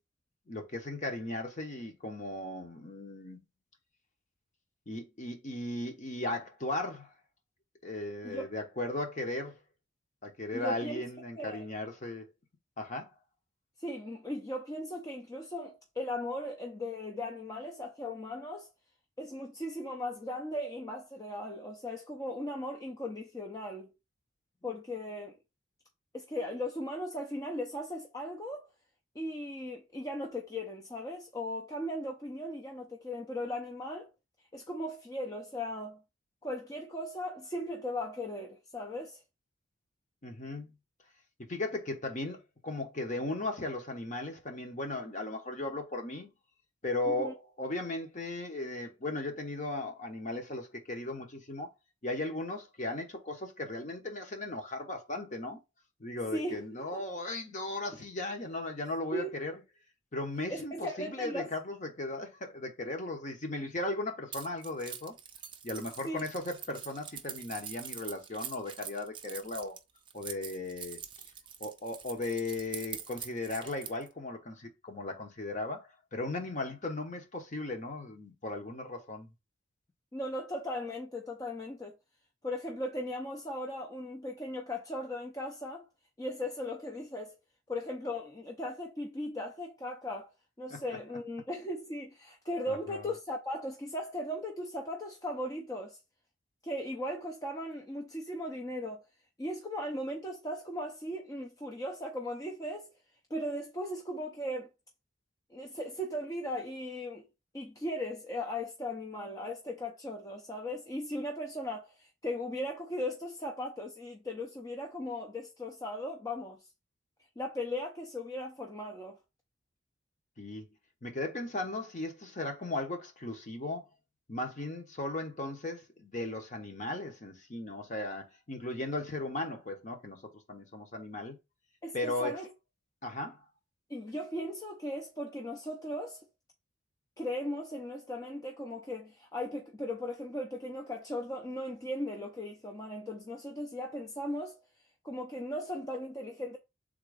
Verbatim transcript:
lo que es encariñarse y como mm, y, y- y- y actuar eh, Yo, de acuerdo a querer, a querer a yo pienso alguien, a que encariñarse. Ajá. sí, m- yo pienso que incluso el amor eh, de, de animales hacia humanos es muchísimo más grande y más real. O sea, es como un amor incondicional, porque es que los humanos al final les haces algo y, y ya no te quieren, ¿sabes? O cambian de opinión y ya no te quieren, pero el animal es como fiel, o sea, cualquier cosa siempre te va a querer, ¿sabes? Ujú. Y fíjate que también como que de uno hacia los animales también, bueno, a lo mejor yo hablo por mí, pero Ujú. obviamente, eh, bueno, yo he tenido a- animales a los que he querido muchísimo y hay algunos que han hecho cosas que realmente me hacen enojar bastante, ¿no? Digo, de que Sí, no, ay, no, ahora sí ya, ya no, ya no lo voy a sí. querer, pero me es Especialmente imposible los... dejarlos de, quedar, de quererlos. Y si me lo hiciera alguna persona algo de eso, y a lo mejor con Sí, esas personas sí terminaría mi relación o dejaría de quererla o, o de o, o- o de considerarla igual como, lo, consi- como la consideraba, pero un animalito no me es posible, ¿no? Por alguna razón. no, no, totalmente, totalmente. Por ejemplo, teníamos ahora un pequeño cachorro en casa y es eso lo que dices. Por ejemplo, mm, te hace pipí, te hace caca, no sé, mm, sí, te rompe Ajá. tus zapatos, quizás te rompe tus zapatos favoritos, que igual costaban muchísimo dinero. Y es como al momento estás como así, mm, furiosa, como dices, pero después es como que se, se te olvida y, y quieres a a este animal, a este cachorro, ¿sabes? Y si una persona te hubiera cogido estos zapatos y te los hubiera como destrozado, vamos, la pelea que se hubiera formado. Y me quedé pensando si esto será como algo exclusivo, más bien solo entonces de los animales en sí, ¿no? O sea, incluyendo al ser humano, pues, ¿no? Que nosotros también somos animal, Es que, pero, ex- ¿sabes? ajá, Yo pienso que es porque nosotros creemos en nuestra mente como que, ay, pe- pero por ejemplo el pequeño cachorro no entiende lo que hizo mal, entonces nosotros ya pensamos como que no son tan inteligentes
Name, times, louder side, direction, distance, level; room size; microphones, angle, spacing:
voice 1, 0.5-3.4 4.9-7.1 7.8-9.6 10.2-12.2 12.8-13.1 40.2-40.7 41.4-46.3 46.8-51.7 52.0-55.6 56.0-59.6 60.1-65.1 65.6-69.8 70.1-71.0 71.6-79.3 90.7-90.8 92.7-93.1 120.4-120.7 121.0-123.9 124.3-131.4 131.9-132.4 133.0-133.4, left 2 dB, 40° left, 0.9 m, -37 dB
voice 2, 10.5-11.0 11.4-11.6 13.8-18.7 19.2-23.9 24.6-25.4 26.1-28.7 29.1-34.1 34.5-36.0 36.4-39.2 47.2-47.3 56.3-56.6 56.9-57.0 57.9-58.0 59.1-59.3 60.5-61.5 66.0-66.2 80.1-82.0 82.4-85.9 86.2-87.4 87.7-90.3 90.6-96.0 96.6-99.0 99.4-102.9 103.3-104.7 105.5-107.2 107.5-116.6 117.4-119.2 131.8-132.5 133.9-136.2 137.2-144.6 145.0-146.6, left 1 dB, 15° left, 0.6 m, -37 dB
Keys jangling, 64.3-74.1, right 8 dB, 25° right, 0.5 m, -44 dB
3.7 x 2.9 x 4.9 m
head